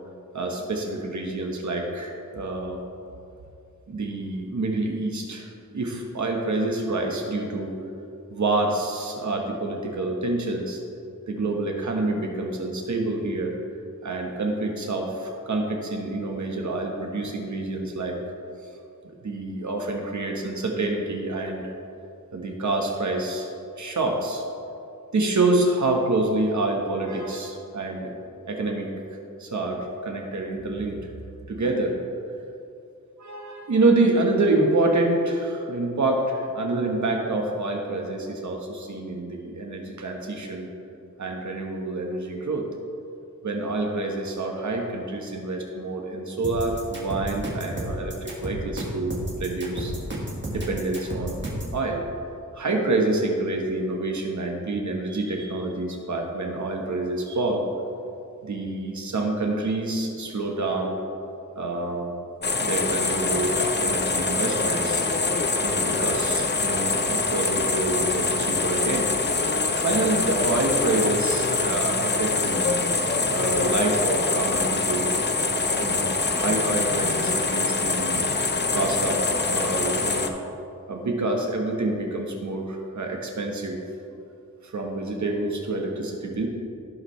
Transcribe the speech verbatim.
uh, specific regions like uh, the Middle East. If oil prices rise due to wars or the political tensions, the global economy becomes unstable here, and conflicts of conflicts in you know major oil producing regions like the often creates uncertainty and the cause price shocks. This shows how closely oil politics and economics are connected, interlinked together. You know, the another important impact, another impact of oil prices is also seen in the energy transition and renewable energy growth. When oil prices are high, countries invest more in solar, wind, and electric vehicles to reduce dependence on oil. High prices encourage the innovation and clean energy technologies, but when oil prices fall, the some countries slow down uh, their renewable energy investments because you know, fossil fuels get cheaper again. Finally, the oil prices uh, affect the uh, life of common people. You know, high oil prices increase the cost of uh, uh, because everything becomes more uh, expensive, from vegetables to electricity bill.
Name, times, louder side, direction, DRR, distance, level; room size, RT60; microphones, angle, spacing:
voice 1, 0.3-2.8 3.9-7.7 8.3-10.8 11.3-13.6 14.0-18.2 19.0-21.7 22.3-23.5 23.8-24.4 25.1-28.1 28.5-28.9 29.4-31.0 31.5-32.0 33.2-40.7 41.2-42.7 43.4-49.1 49.4-49.9 50.5-51.4 51.7-52.0 52.5-57.6 58.4-61.0 61.5-62.1 62.6-65.0 65.6-69.1 69.7-72.7 73.3-75.1 75.7-78.2 78.7-80.3 80.9-83.8 84.6-86.5, right 2 dB, 60° right, 1 dB, 1.4 m, -27 dB
sound 1, 46.4-51.7, right 1 dB, 35° right, 1.9 m, -32 dB
sound 2, 62.4-80.3, left 3 dB, 35° left, 0.7 m, -24 dB
15.0 x 5.0 x 3.2 m, 2.6 s
wide cardioid pair, 75°, 32 cm